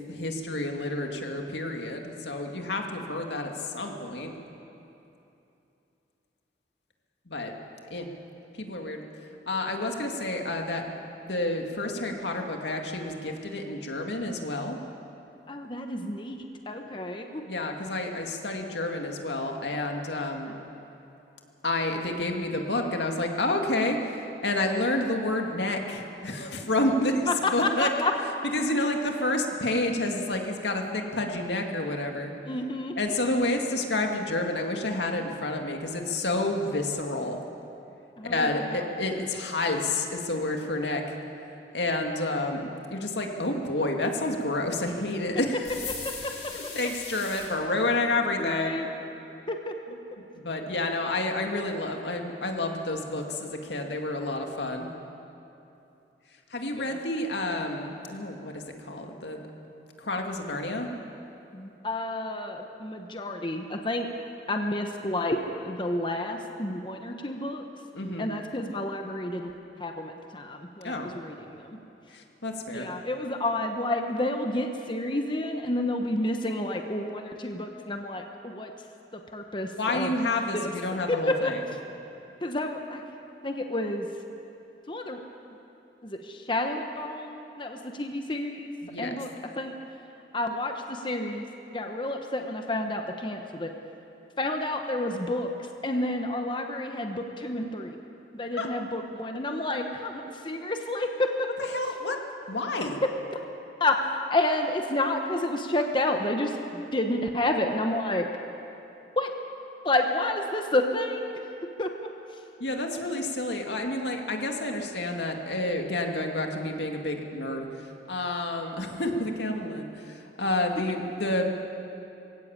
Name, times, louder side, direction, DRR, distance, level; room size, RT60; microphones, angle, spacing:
voice 1, 0.1-4.3 7.3-7.5 7.9-8.1 8.6-9.0 9.5-10.8 11.3-14.8 17.5-20.6 21.6-27.2 27.5-27.9 28.5-32.3 33.0-37.4 38.2-41.0 41.7-45.6 46.5-48.9 50.4-54.9 56.5-59.4 60.0-60.9 67.9-68.3 70.8-71.1 72.1-72.9 79.8-81.6 88.8-89.1 98.5-98.7 101.7-102.2 102.5-103.0 112.6-117.7 118.1-121.5, left 2 dB, 80° left, 3 dB, 2.1 m, -29 dB
voice 2, 15.5-16.4 16.7-17.4 27.3-28.1 32.4-33.0 38.2-38.9 45.9-46.3 47.3-47.6 48.4-48.9 49.5-49.8 56.7-57.0 61.5-64.1 64.5-67.6 68.2-69.5 69.8-71.8 72.7-78.7 79.1-80.1 80.5-80.7 81.1-81.5 82.4-83.0 83.4-84.1 84.9-85.2 86.0-88.7 89.0-89.7 90.3-91.5 91.7-93.7 94.4-98.0 98.3-101.5 103.8-108.3 109.2-109.3 109.8-111.4 111.8-111.9, left 1 dB, 25° left, 4 dB, 1.1 m, -30 dB
sound 1, 45.6-47.5, left 4 dB, 45° left, 6.2 m, -38 dB
21.0 x 16.5 x 8.8 m, 2.9 s
head